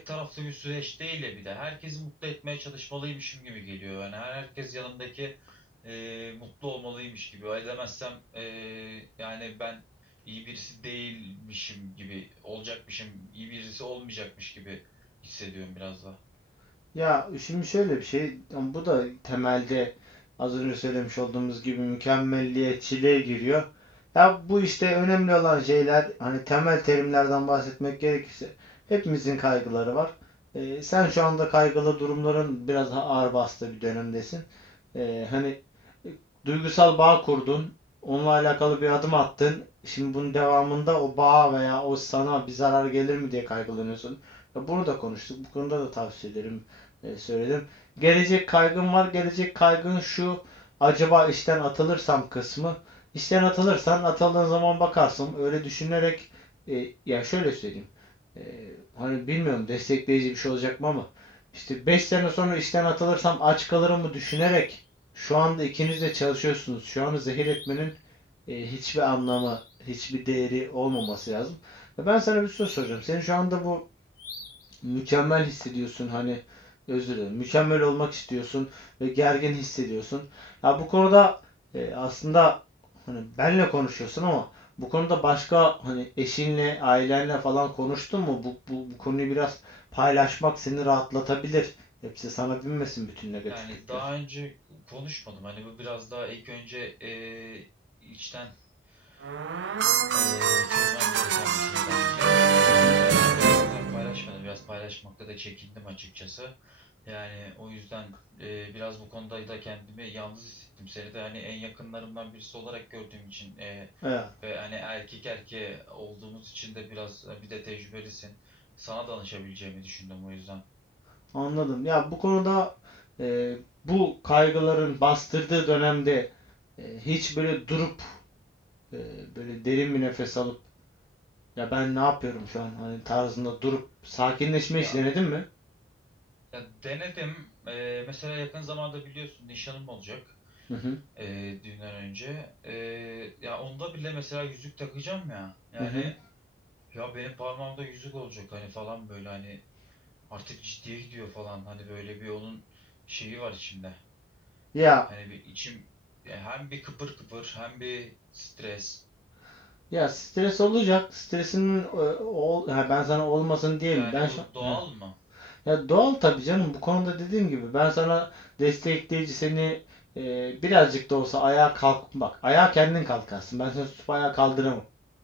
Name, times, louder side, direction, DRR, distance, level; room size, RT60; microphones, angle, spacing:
voice 1, 0.0-14.8 15.2-16.2 93.5-97.6 98.0-98.6 98.9-99.3 100.1-120.6 134.8-135.0 136.5-146.1 146.9-149.6 149.9-150.0 150.3-154.0 155.1-155.8 156.2-159.0 163.9-165.1, equal, 10° right, -1 dB, 3.3 m, -40 dB
voice 2, 16.9-19.9 20.4-23.6 24.1-30.1 30.5-34.4 34.9-35.5 36.0-36.1 36.4-37.7 38.0-47.6 48.0-52.7 53.1-56.1 56.7-57.8 58.4-61.0 61.5-64.8 65.1-67.9 68.5-73.8 74.8-76.4 76.9-81.3 81.7-82.5 83.1-91.7 92.1-93.4 102.7-103.0 114.0-114.3 121.3-126.2 126.8-128.2 128.9-130.5 131.6-133.8 134.0-135.4 140.7-141.0 145.8-146.1 154.7-155.0 159.9-164.3 164.6-164.8 165.4-169.8 170.2-174.8, left 1 dB, 25° left, -2 dB, 1.3 m, -25 dB
sound 1, 64.2-64.7 65.8-66.4 67.4-67.9 69.2-69.8 70.9-71.4 72.5-73.1 74.2-74.7, left 6 dB, 50° left, 2.3 m, -42 dB
sound 2, 99.2-104.6, right 7 dB, 90° right, 0.4 m, -23 dB
9.7 x 6.0 x 2.6 m, 0.22 s
head